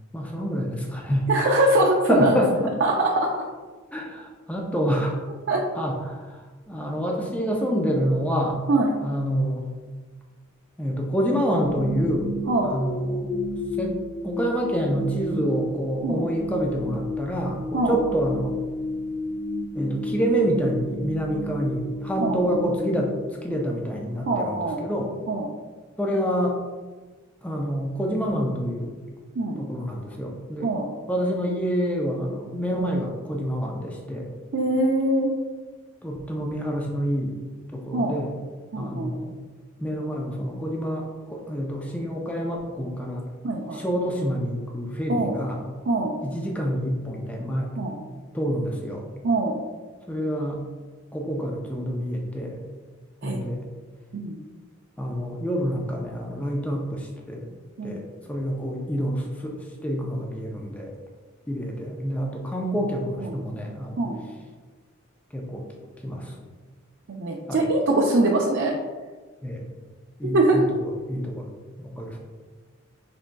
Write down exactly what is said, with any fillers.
まあそのぐらいですかね。そうそうそう。あと、あ、あの私が住んでるのは、はい、あの、えーと、小島湾という、はい、あのせ岡山県の地図をこう思い浮かべてもらったら、はい、ちょっとあの、えーと、切れ目みたいに南側に半島がこう突きだ突き出たみたいになってるんですけど、はい、それがあの小島湾というところなんですよ。で、私の家はあの目の前が小島湾でして、とっても見晴らしのいいところで、あの目の前のその小島、えーと、新岡山港から小豆島に行くフェリーがいちじかんにいっぽんで前通るんですよ。それがここからちょうど見えて、であの夜なんかね、あのライトアップしてで、それがこう移動していくのが見えるんで綺麗で、であと観光客の人もね、あの、うん、結構来ます。めっちゃいいとこ住んでますね。ええ、いいところ、いいところ。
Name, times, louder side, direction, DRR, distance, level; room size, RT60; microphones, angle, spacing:
voice 1, 0.1-1.3 2.1-2.7 3.9-5.2 5.7-8.6 9.0-9.7 10.8-12.3 12.6-13.3 13.8-13.9 14.2-18.6 19.7-25.1 26.0-26.6 27.4-28.9 29.6-30.7 31.1-34.3 36.0-37.4 37.7-38.3 38.8-39.3 39.8-43.2 43.7-45.6 46.2-47.7 48.3-49.0 50.1-50.6 51.1-52.6 53.2-53.6 55.0-57.5 57.8-59.6 59.8-60.9 61.5-64.1 65.3-65.6 66.0-66.3 67.5-67.6 69.4-69.7 70.2-71.5 71.8-72.2, equal, 5° left, -1 dB, 0.4 m, -27 dB
voice 2, 1.3-2.3 2.8-3.3 5.5-5.6 8.7-8.9 12.5-12.8 16.0-16.3 17.7-18.0 22.2-22.4 24.3-24.8 25.3-25.5 29.4-29.6 30.6-30.9 34.5-35.3 37.9-38.2 38.7-39.1 43.4-43.8 45.1-45.4 45.9-46.1 47.8-48.0 49.2-49.5 53.2-53.4 54.1-54.4 57.8-58.0 63.2-63.4 64.0-64.2 67.1-68.7 70.3-70.6, right 2 dB, 60° right, -1 dB, 0.5 m, -23 dB
sound 1, 11.6-23.8, equal, 35° left, 0.9 m, -32 dB
5.2 x 3.5 x 2.2 m, 1.4 s
head